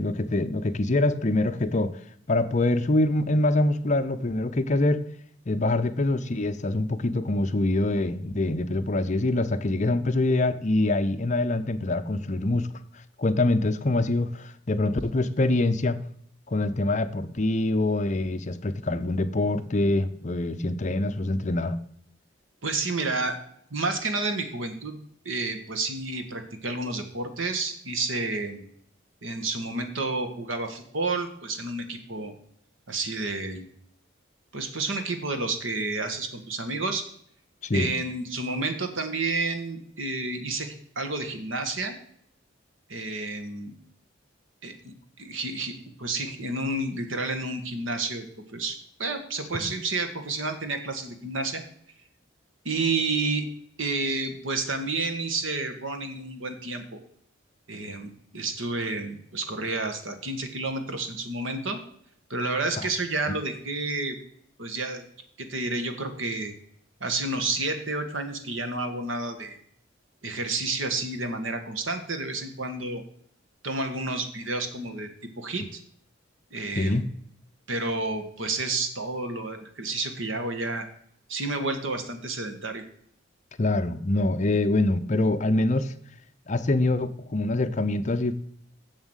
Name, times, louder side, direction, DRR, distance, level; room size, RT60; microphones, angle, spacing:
voice 1, 0.0-2.0 2.3-5.0 5.5-12.7 13.2-16.0 16.5-21.8 37.6-37.9 49.6-49.7 76.8-77.1 83.6-85.9 86.5-88.3, left 2 dB, 40° left, 10 dB, 0.7 m, -25 dB
voice 2, 22.6-23.3 23.7-24.9 25.2-28.6 29.2-32.3 32.9-33.7 34.5-37.0 37.7-42.0 42.9-43.7 44.6-48.2 48.5-51.6 52.6-53.5 53.8-57.0 57.7-61.8 62.3-64.2 64.6-65.0 65.4-66.5 67.0-69.6 70.2-73.0 73.6-75.1 75.4-75.8 76.5-77.1 77.7-80.9 81.3-82.8, right 3 dB, 80° right, 7 dB, 1.7 m, -30 dB
7.5 x 7.3 x 8.0 m, 0.67 s
head